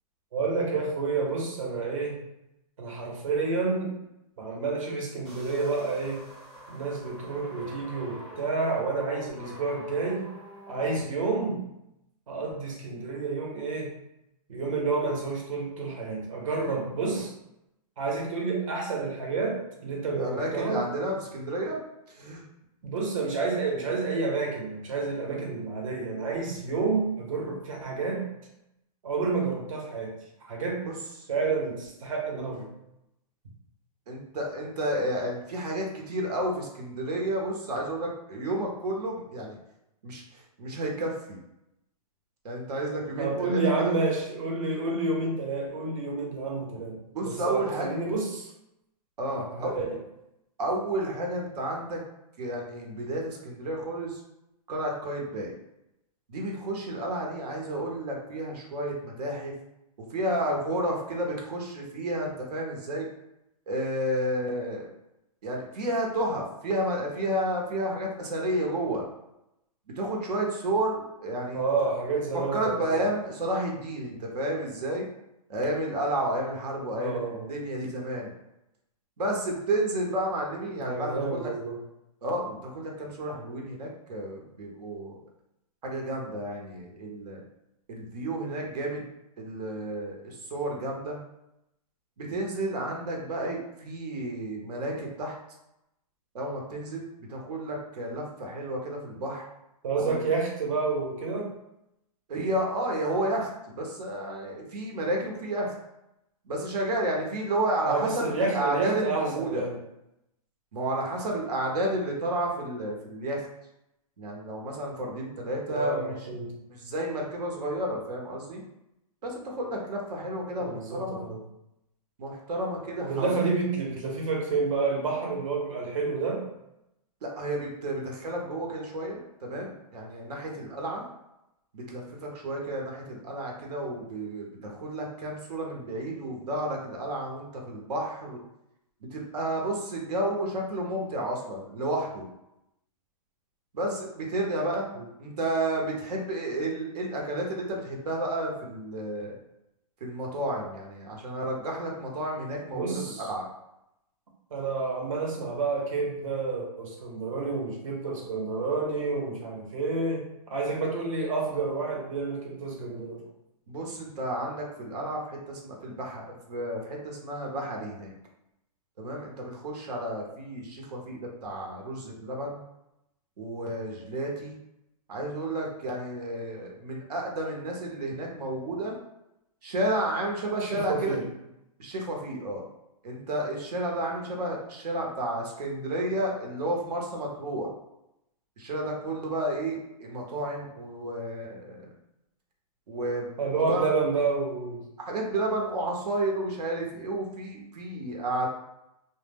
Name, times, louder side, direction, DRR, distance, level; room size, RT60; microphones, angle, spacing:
voice 1, 0.3-2.2 2.8-4.0 4.4-6.3 6.7-10.3 10.7-11.6 12.3-13.9 14.5-17.3 18.0-20.8 22.8-28.3 29.0-30.2 30.5-30.9 31.3-32.7 43.2-48.5 49.3-50.0 71.5-73.0 76.9-77.5 80.8-81.8 99.8-101.5 107.8-109.8 115.7-116.6 120.6-121.4 123.0-126.5 145.0-145.1 152.7-153.3 154.5-163.2 180.6-181.3 193.4-194.9, right 4 dB, 55° right, 0 dB, 0.8 m, -29 dB
sound 1, 5.2-10.9, right 1 dB, 10° right, 0.6 m, -46 dB
voice 2, 20.1-21.8 22.1-22.4 30.8-31.0 34.1-39.6 40.0-41.4 42.4-44.0 47.1-47.9 49.2-49.7 50.6-52.0 52.4-54.2 54.7-55.6 56.3-59.5 60.0-63.1 63.7-64.9 65.4-69.0 69.9-71.7 72.3-75.0 75.5-78.3 79.2-81.5 82.2-85.2 85.8-87.4 87.9-89.0 89.4-91.2 92.2-95.4 96.3-99.4 100.0-100.3 102.3-105.8 106.4-109.7 110.7-113.5 114.2-116.2 116.7-118.6 119.2-121.2 122.2-123.4 127.2-131.0 131.7-138.4 139.0-142.3 143.7-144.9 145.2-149.4 150.0-153.5 163.7-168.1 169.0-172.6 173.4-174.5 175.1-179.0 179.6-181.2 181.8-182.7 183.0-187.7 188.6-191.9 192.9-193.9 195.0-198.5, right 1 dB, 85° right, 0 dB, 0.9 m, -31 dB
2.2 x 2.1 x 3.4 m, 0.85 s
hypercardioid pair, 175°, 20 cm